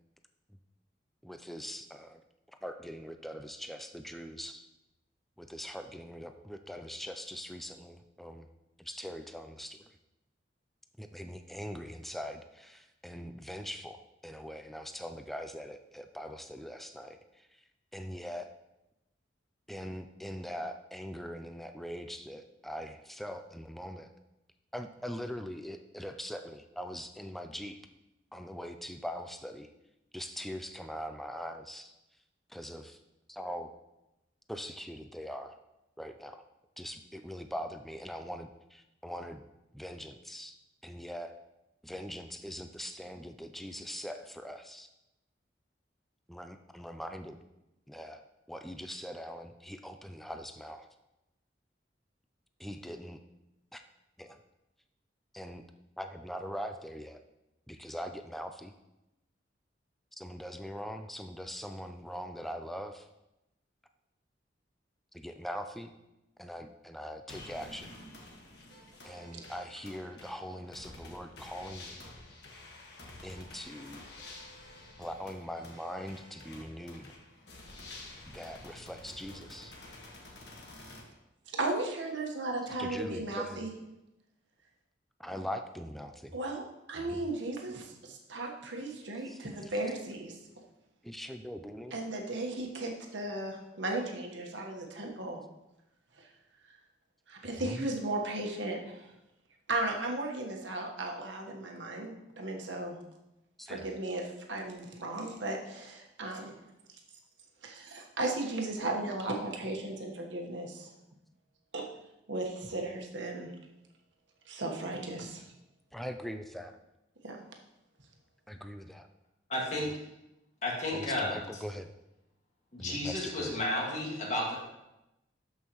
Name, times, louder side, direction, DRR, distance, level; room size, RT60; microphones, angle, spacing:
voice 1, 1.2-2.2 2.5-4.7 5.4-8.5 8.8-9.9 11.0-17.6 17.9-18.5 19.7-24.1 24.7-27.8 28.3-29.7 30.1-31.9 32.5-33.0 33.3-33.7 34.5-35.6 36.0-36.4 36.8-39.4 39.7-40.6 40.8-41.3 41.8-44.9 46.3-47.4 47.9-48.2 48.5-50.9 52.6-53.2 53.7-53.8 54.2-54.4 55.3-55.6 56.0-57.2 57.7-58.7 60.2-63.1 65.1-65.9 66.4-67.9 69.0-72.1 73.2-74.1 75.0-77.1 78.3-79.7 82.8-83.7 85.2-86.3 87.0-87.2 89.2-89.8 91.0-92.0 97.6-97.9 103.6-103.8 115.9-116.8 118.5-119.0 120.9-121.9 122.8-123.5, equal, ahead, 6 dB, 0.4 m, -42 dB
sound 1, 67.3-81.0, left 2 dB, 60° left, 1.4 m, -50 dB
voice 2, 81.5-83.7 86.3-86.6 86.9-90.4 91.9-95.4 96.1-96.3 97.3-99.1 99.7-103.0 103.7-106.5 107.6-110.9 111.7-111.9 112.3-113.5 114.5-115.5 117.2-117.4, right 2 dB, 80° right, 1 dB, 1.3 m, -36 dB
voice 3, 119.5-119.9 120.6-121.4 122.7-124.6, left 1 dB, 40° left, -2 dB, 1.9 m, -32 dB
13.0 x 5.5 x 3.0 m, 0.92 s
head